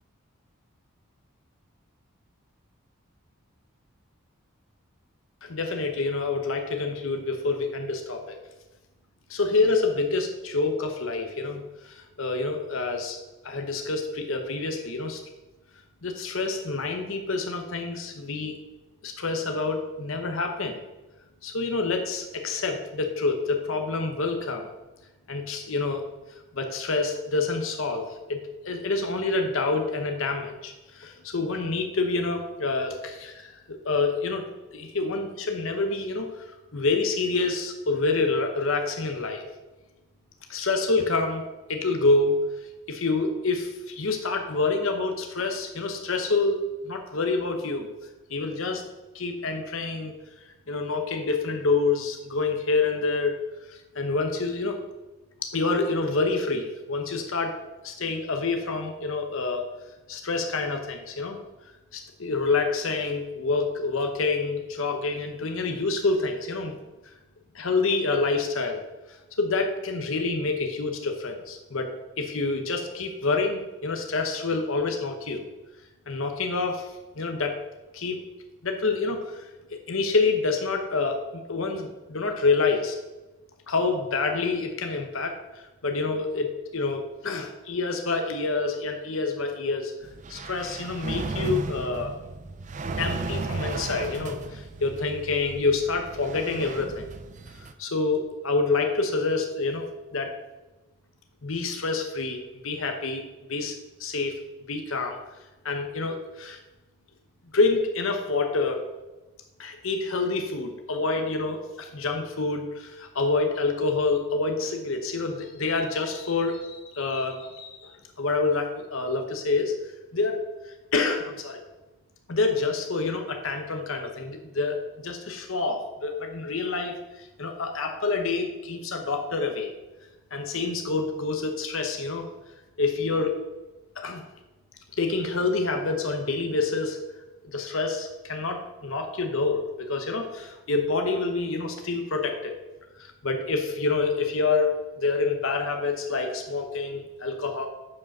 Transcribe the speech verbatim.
Definitely, you know, I would like to conclude before we end this topic. So here is the biggest joke of life, you know. Uh, you know, as I had discussed pre- uh, previously, you know, st- the stress ninety percent of things we stress about never happen. So you know, let's accept the truth. The problem will come, and you know, but stress doesn't solve it. It, it is only the doubt and the damage. So one need to be, you know, uh, uh, you know, one should never be, you know, very serious or very rela- relaxing in life. Stress will come, it will go. If you if you start worrying about stress, you know, stress will not worry about you. He will just keep entering, you know, knocking different doors, going here and there. And once you you know you are, you know, worry free, once you start staying away from, you know, uh, stress kind of things, you know, st- relaxing, work working, jogging, and doing any useful things, you know, healthy uh, lifestyle, so that can really make a huge difference. But if you just keep worrying, you know, stress will always knock you, and knocking off, you know, that keep that will, you know, initially does not, uh, one do not realize how badly it can impact. But you know, it, you know, years by years and years by years, stress, you know, make you uh, empty from inside, you know, you're thinking, you start forgetting everything. So I would like to suggest, you know, that be stress free, be happy, be s- safe, be calm, and you know, drink enough water, eat healthy food, avoid, you know, junk food, avoid alcohol, avoid cigarettes. You know, th- they are just for, uh, what I would like uh, love to say is, they are I'm sorry, they're just for, you know, a tantrum kind of thing. They're just to show off. But but in real life, you know, an apple a day keeps a doctor away. And same go, goes with stress. You know, if you're taking healthy habits on daily basis, the stress cannot knock your door, because you know, your body will be, you know, still protected. But if you know, if you are there in bad habits like smoking, alcohol,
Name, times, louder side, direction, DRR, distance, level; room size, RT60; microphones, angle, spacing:
voice 1, 5.4-8.4 9.3-13.2 13.4-15.2 16.0-18.6 19.0-20.8 21.4-24.7 25.3-26.0 26.5-28.4 28.6-34.4 34.7-39.4 40.5-41.4 41.7-42.4 42.9-47.9 48.3-48.8 49.1-50.2 50.7-53.4 53.7-54.8 55.4-57.6 57.8-59.7 60.1-61.4 61.9-66.7 67.6-68.8 69.4-71.9 72.2-75.4 76.1-76.9 77.2-77.6 77.9-78.2 78.6-79.5 79.9-81.2 81.5-83.0 83.7-89.9 90.3-92.1 93.0-97.1 97.8-100.3 101.4-104.4 104.7-105.2 105.6-106.6 107.5-108.8 109.6-119.7 120.1-121.6 122.3-129.7 130.3-132.3 132.8-133.4 134.0-134.2 135.0-137.0 137.4-142.6 143.0-147.7, left 3 dB, 70° left, 4 dB, 0.9 m, -27 dB
sound 1, 90.0-97.7, right 3 dB, 35° right, 0.4 m, -35 dB
8.3 x 5.0 x 6.0 m, 1.1 s
head